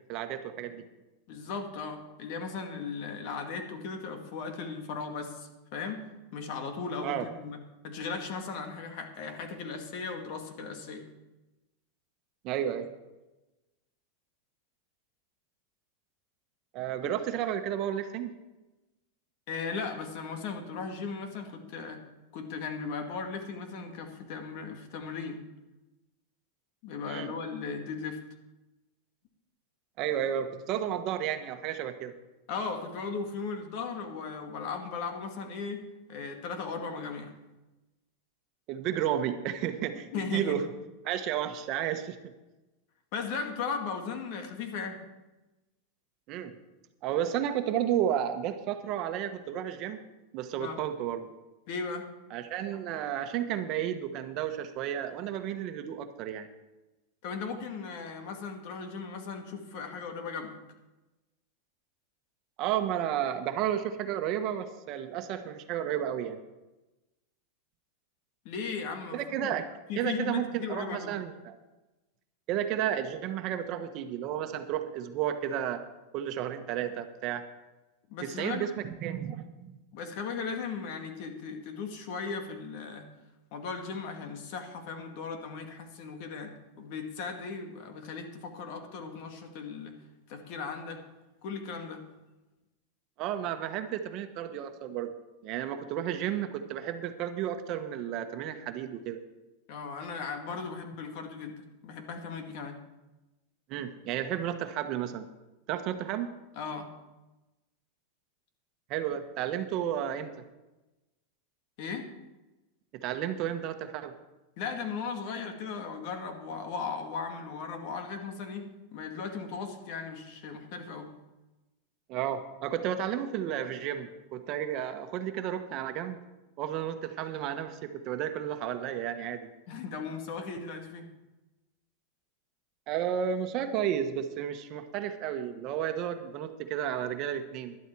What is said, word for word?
في العادات والحاجات دي. بالظبط اه، اللي هي مثلا ال- العادات وكده تبقى في وقت الفراغ بس، فاهم؟ مش على طول او اه. كده، ما ما تشغلكش مثلا عن حاجه ح- حياتك الاساسيه ودراستك الاساسيه. ايوه ايوه. آه جربت تلعب قبل كده باور ليفتنج؟ آه لا، بس لما مثلا كنت بروح الجيم مثلا كنت كنت كان بيبقى باور ليفتنج مثلا كان في تمر... في تمرين، بيبقى اللي هو امم. الديد ليفت. ايوه ايوه، كنت بتاخده مع الظهر يعني او حاجه شبه كده. اه كنت باخده في يوم الظهر و- وبلعبه بلعبه مثلا ايه، آه، تلاتة او اربع مجاميع. البيج رامي. اديله. عاش يا وحش عاش. بس لا كنت بلعب باوزان خفيفه يعني. امم. او بس انا كنت برضو جت فتره عليا كنت بروح الجيم، بس اه بطلت برضو. ليه بقى؟ عشان عشان كان بعيد وكان دوشه شويه، وانا بميل للهدوء اكتر يعني. طب انت ممكن آه، مثلا تروح الجيم مثلا تشوف حاجه قريبه جنبك. اه، ما انا بحاول اشوف حاجه قريبه، بس للاسف مفيش حاجه قريبه قوي يعني. ليه يا عم؟ كده في كده في كده في كده جيمات ممكن كتير اروح قريبه عندنا. مثلا. كده كده الجيم حاجه بتروح وتيجي، اللي هو مثلا تروح اسبوع كده، كل شهرين ثلاثه بتاع بس خلي تستعيد بالك، جسمك تاني. بس خلي بالك لازم يعني ت- ت- تدوس شويه في ال- موضوع الجيم عشان الصحه، فاهم؟ الدوره الدمويه يتحسن وكده يعني، بتساعد ايه، بتخليك تفكر اكتر وتنشط التفكير عندك، كل الكلام ده. اه، ما بحب تمرين الكارديو اكتر برضه. يعني لما كنت بروح الجيم كنت بحب الكارديو اكتر من تمرين الحديد وكده. اه انا برضو بحب الكارديو جدا، بحب اهتم بيه كمان. امم. يعني بحب نط الحبل مثلا. تعرف تنط الحبل؟ اه. حلو، ده اتعلمته آه، امتى؟ ايه؟ اتعلمته امتى نط الحبل؟ لا ده من وانا صغير كده، اجرب واقع واعمل واجرب واقع لغايه مثلا ايه، بقى دلوقتي متوسط يعني مش محترف قوي. اه، انا كنت بتعلمه في ال- في الجيم، كنت أجي اخد لي كده ركن على جنب وافضل انط الحبل مع نفسي، كنت بضايق كل اللي حواليا يعني عادي. ده مستواك ايه دلوقتي فين؟ أه، مستوى كويس بس مش محترف قوي، اللي هو يا دوبك بنط كده على رجالي الاتنين.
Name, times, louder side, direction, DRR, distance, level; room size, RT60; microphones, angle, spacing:
voice 1, 0.1-0.8 7.0-7.3 12.4-12.9 16.7-18.3 27.1-27.3 30.0-32.1 38.7-40.6 41.0-42.3 46.3-46.5 47.0-50.0 50.3-51.3 52.3-56.5 62.6-66.4 69.1-71.6 72.5-75.8 76.1-77.4 78.2-79.8 93.2-95.1 95.4-99.2 103.7-105.3 105.7-106.3 108.9-110.3 112.9-114.1 122.1-126.2 126.6-129.5 132.9-137.8, right 10 dB, 45° right, 7 dB, 1.2 m, -32 dB
voice 2, 1.3-6.1 6.3-7.6 7.8-11.0 17.0-17.1 19.5-22.0 22.3-25.4 26.8-28.2 32.5-37.3 40.1-40.6 43.1-45.0 50.6-50.8 51.7-52.1 57.2-60.6 68.4-69.5 69.9-71.2 78.1-78.7 79.9-83.1 83.5-90.0 90.3-91.0 91.4-92.0 99.7-102.8 106.6-106.9 111.8-112.1 114.6-121.1 129.7-131.1, left 5 dB, 60° left, 5 dB, 2.0 m, -37 dB
12.0 x 11.5 x 4.7 m, 1.0 s
supercardioid pair, 125°, 0 cm